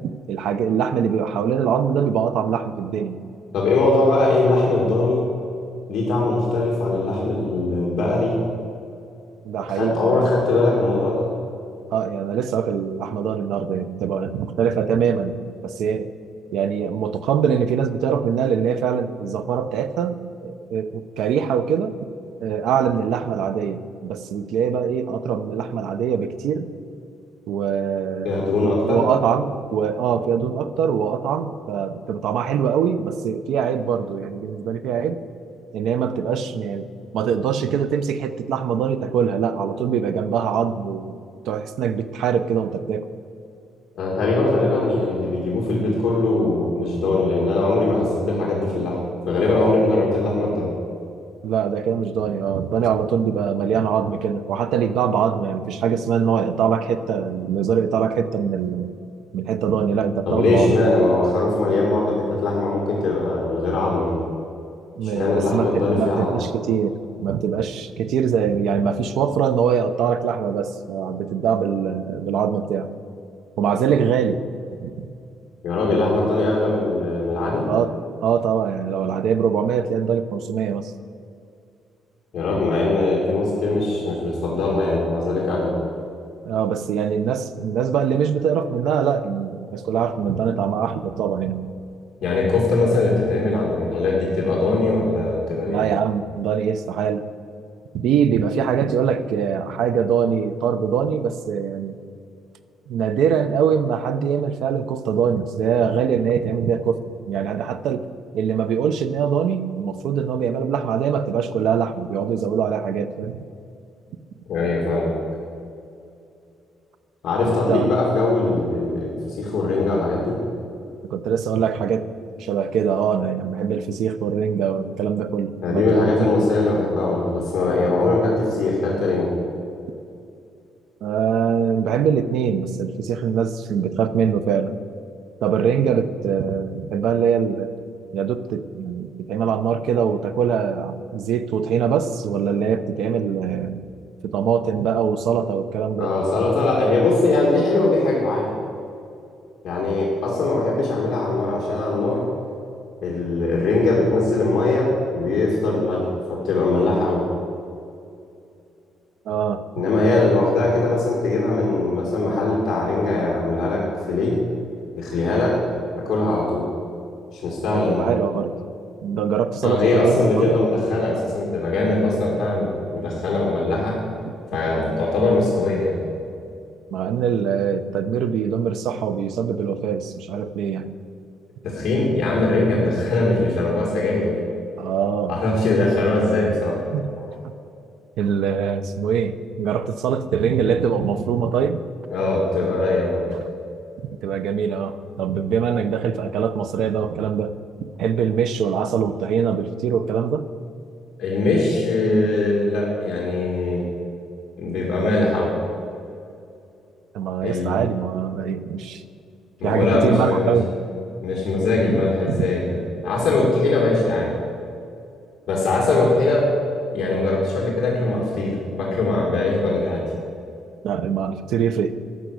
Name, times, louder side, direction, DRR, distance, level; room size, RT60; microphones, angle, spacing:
voice 1, 0.3-3.3 9.4-10.3 11.9-16.1 16.5-21.9 22.4-26.7 27.5-35.2 35.7-41.2 41.5-43.0 51.4-58.9 59.3-60.8 65.0-72.9 73.6-74.4 74.8-75.1 77.7-77.9 78.2-80.9 86.4-91.7 95.7-97.3 97.9-102.0 102.9-107.0 107.3-108.1 108.3-113.4 117.5-118.0 121.1-122.1 122.4-126.1 131.0-134.8 135.4-137.7 138.1-143.8 144.2-146.1 159.3-159.7 167.7-168.6 169.0-170.6 176.9-180.9 184.8-185.4 186.9-187.1 188.2-191.8 194.0-197.5 198.0-200.5 207.1-209.0 209.6-210.7 211.9-212.5 220.8-222.0, right 7 dB, 75° right, 11 dB, 0.6 m, -23 dB
voice 2, 3.5-5.2 5.9-8.3 9.6-11.3 28.2-29.0 44.0-49.0 49.3-50.7 60.3-64.2 65.0-66.3 75.6-77.7 82.3-85.8 92.2-95.8 114.5-115.1 117.2-120.4 125.6-129.3 146.0-148.5 149.6-152.2 153.0-157.3 159.8-163.8 164.1-164.4 165.0-165.5 166.1-166.7 167.4-168.1 169.6-174.0 174.5-176.0 181.6-184.4 185.3-186.8 187.2-187.3 192.1-193.3 201.2-203.8 204.6-205.5 207.4-207.7 209.6-210.5 211.2-212.7 213.0-214.3 215.5-216.5 216.9-220.0, left 2 dB, 55° left, -3 dB, 2.1 m, -21 dB
12.5 x 6.1 x 8.1 m, 2.5 s
cardioid pair, 180°, 0 cm